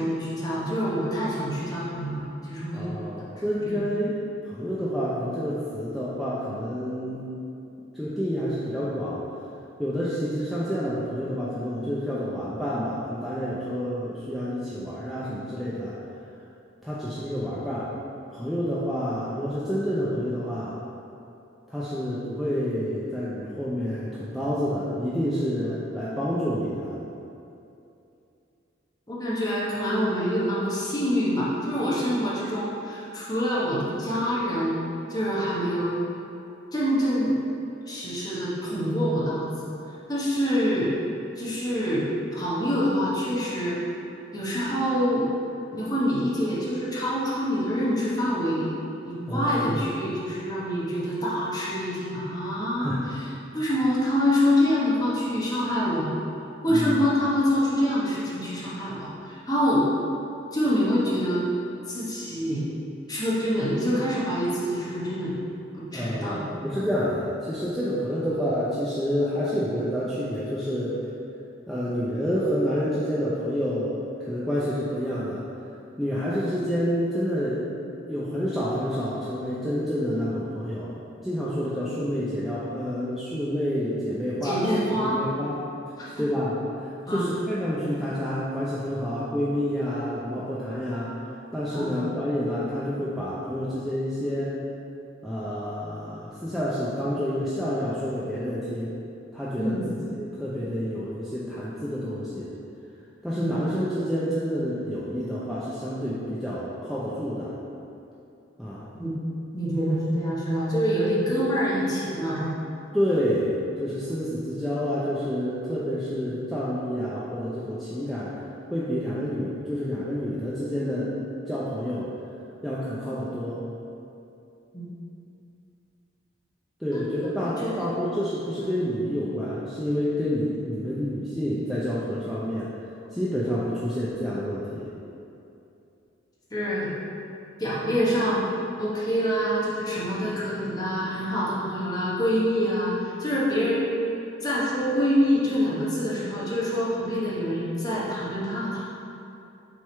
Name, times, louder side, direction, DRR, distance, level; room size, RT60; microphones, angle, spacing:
voice 1, 0.0-2.9 3.7-3.8 29.1-34.8 35.1-35.9 36.7-37.3 37.9-39.7 40.1-40.9 41.4-43.8 44.3-45.3 45.7-48.7 49.0-53.2 53.5-56.2 56.6-59.8 60.5-61.4 61.9-62.7 63.1-65.3 65.7-66.4 84.4-85.2 86.0-86.2 87.0-87.3 91.7-91.9 99.6-99.8 103.3-103.5 109.0-109.1 109.5-112.5 124.7-124.8 126.9-127.1 127.4-127.9 136.5-136.9 137.6-138.4 138.8-143.9 144.4-148.8, equal, 20° left, -8 dB, 1.2 m, -26 dB
voice 2, 2.7-4.2 4.4-7.2 7.9-9.2 9.8-16.0 16.8-17.9 18.3-20.8 21.7-26.9 49.3-49.9 52.8-53.0 56.7-56.9 65.9-70.9 71.7-75.4 76.0-77.6 78.1-85.6 86.2-91.1 91.5-94.6 95.2-98.9 99.3-102.5 103.2-107.5 108.6-108.8 112.9-118.3 118.7-121.2 121.5-122.1 122.6-123.6 126.8-132.7 133.1-134.9, equal, ahead, -10 dB, 0.6 m, -28 dB
6.2 x 3.6 x 4.5 m, 2.7 s
head